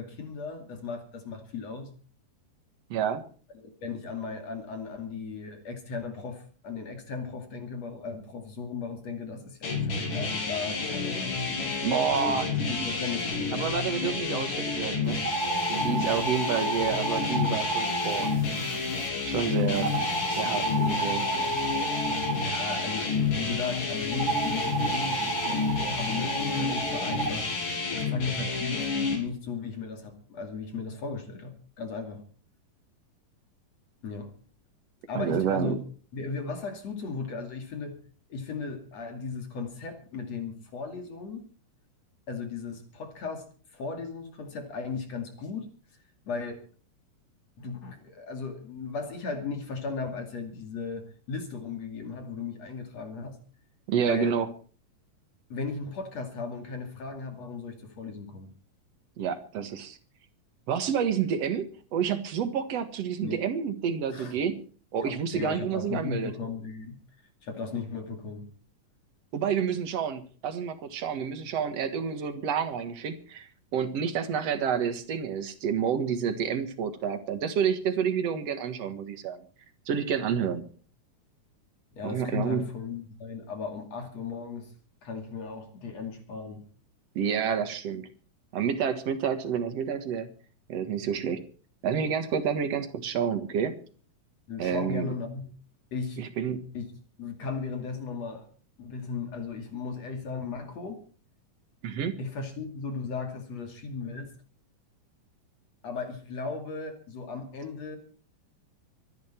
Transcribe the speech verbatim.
Kinder, das macht, das macht viel aus. Ja. Wenn ich an, mein, an, an, an die externe Prof, an den externen Prof denke, äh, Professoren bei uns denke, das ist ja nicht da. Boah! Aber warte, wir dürfen nicht auswendig werden, ne? Die ist auf jeden Fall sehr, aber die war schon vor. Schon sehr, sehr hart für die Welt. Ja, also, wie gesagt, ich habe nicht nicht so, wie ich mir das hab, also wie ich mir das vorgestellt habe. Ganz einfach. Ja. Aber ich, also, was sagst du zum Wodka? Also ich finde, ich finde dieses Konzept mit den Vorlesungen, also dieses Podcast-Vorlesungskonzept eigentlich ganz gut, weil du, also was ich halt nicht verstanden habe, als er diese Liste rumgegeben hat, wo du mich eingetragen hast. Ja, genau. Wenn ich einen Podcast habe und keine Fragen habe, warum soll ich zur Vorlesung kommen? Ja, das ist... Warst du bei diesem D M? Oh, ich habe so Bock gehabt, zu diesem D M-Ding da zu gehen. Oh, ich wusste gar nicht, wo man sich anmeldet. Ich habe das nicht mitbekommen. Wobei, wir müssen schauen. Lass uns mal kurz schauen. Wir müssen schauen. Er hat irgendwie so einen Plan reingeschickt. Und nicht, dass nachher da das Ding ist, der morgen dieser D M-Vortrag da. Das würde ich, das würde ich wiederum gerne anschauen, muss ich sagen. Das würde ich gerne anhören. Ja, das könnte halt von sein. Aber um acht Uhr morgens kann ich mir auch D M sparen. Ja, das stimmt. Am mittags, mittags, wenn das mittags wäre, wäre das nicht so schlecht. Lass mich ganz kurz, lass mich ganz kurz schauen, okay? Schau ähm, gerne nach. Ich, ich, bin, ich kann währenddessen nochmal ein bisschen, also ich muss ehrlich sagen, Marco, mhm. ich verstehe, so du sagst, dass du das schieben willst, aber ich glaube, so am Ende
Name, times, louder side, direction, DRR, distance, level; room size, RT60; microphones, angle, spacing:
voice 1, 0.0-1.9 3.6-13.6 22.3-25.6 26.0-27.5 28.0-28.9 29.1-32.2 34.0-34.3 35.1-35.8 36.1-38.0 38.3-41.5 42.3-43.5 43.7-45.7 46.3-46.6 47.6-53.4 54.0-54.4 55.5-58.5 63.2-63.4 64.1-64.4 65.0-67.0 67.4-68.5 82.0-84.7 85.0-86.6 94.5-95.5 95.9-96.2 96.7-96.9 97.2-98.5 98.8-101.0 102.2-104.3 105.8-108.0, left 5 dB, 55° left, 5 dB, 3.4 m, -36 dB
voice 2, 2.9-3.2 11.8-12.9 13.5-15.2 15.7-18.3 19.2-19.9 20.3-21.3 35.1-35.8 53.9-54.5 59.2-60.0 60.7-64.6 64.9-66.3 69.3-79.4 79.9-80.7 82.0-82.7 87.2-88.1 88.5-90.3 90.7-91.4 91.8-93.8 94.6-95.1 96.2-96.7 101.8-102.2, right 7 dB, 55° right, 9 dB, 2.4 m, -29 dB
sound 1, 9.6-29.2, left 4 dB, 75° left, 6.1 m, -30 dB
sound 2, 15.2-19.1 19.7-23.0 24.1-27.3, right 3 dB, 30° right, 2.7 m, -32 dB
24.5 x 11.0 x 4.5 m, 0.41 s
omnidirectional pair, 3.8 m